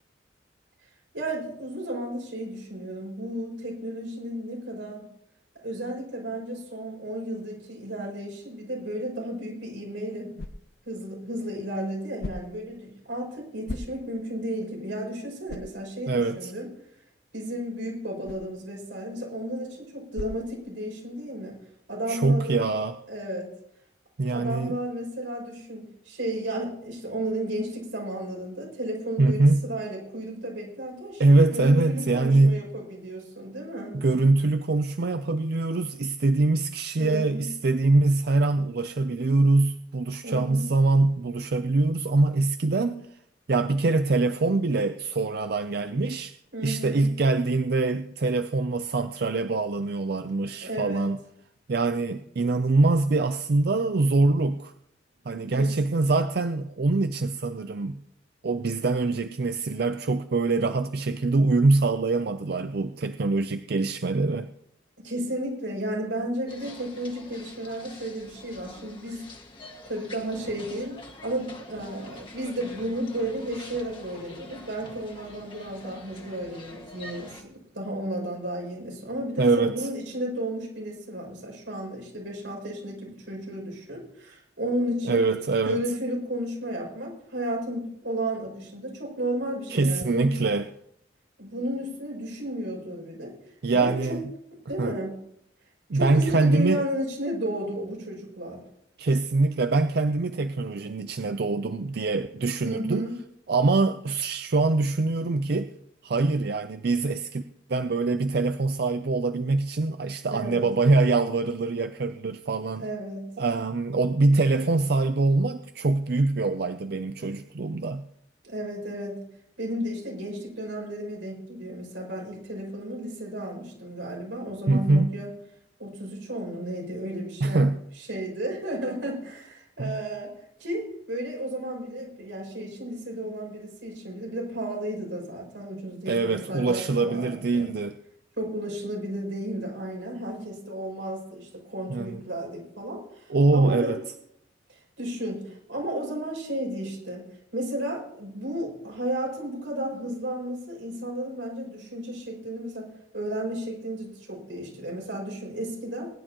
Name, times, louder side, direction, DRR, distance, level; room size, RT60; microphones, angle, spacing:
voice 1, 1.1-5.1 5.6-10.3 10.8-16.7 17.3-21.5 21.9-22.6 23.1-23.5 24.3-34.0 37.0-37.5 40.2-40.7 46.5-47.1 50.6-51.1 55.6-55.7 65.0-69.2 69.8-70.9 71.2-85.3 85.6-90.3 91.4-93.3 93.7-94.2 94.7-95.1 95.9-98.6 102.6-103.2 110.3-110.7 112.8-113.4 118.4-119.3 119.6-125.3 125.8-127.6 128.0-130.3 130.6-137.7 138.4-143.9 144.7-147.2 147.5-156.1, right 1 dB, 85° right, -2 dB, 6.5 m, -33 dB
sound 1, 9.5-21.2, left 2 dB, 55° left, 0.7 m, -44 dB
voice 2, 16.1-16.5 22.1-23.0 24.2-24.8 29.2-29.6 31.2-32.6 33.9-43.1 43.5-46.3 46.6-51.2 51.7-54.7 55.3-58.0 58.4-64.5 79.4-79.9 85.0-85.8 89.7-90.7 93.6-94.2 94.8-94.9 95.9-96.8 99.0-103.1 103.5-105.7 106.0-107.4 107.7-112.9 113.4-118.0 124.7-125.1 127.4-127.7 129.8-130.0 136.1-137.9 141.9-142.2 143.3-144.0, right 3 dB, 55° right, 9 dB, 0.5 m, -24 dB
sound 2, 66.5-77.4, left 2 dB, 25° left, 1.8 m, -45 dB
21.0 x 11.0 x 3.0 m, 0.74 s
head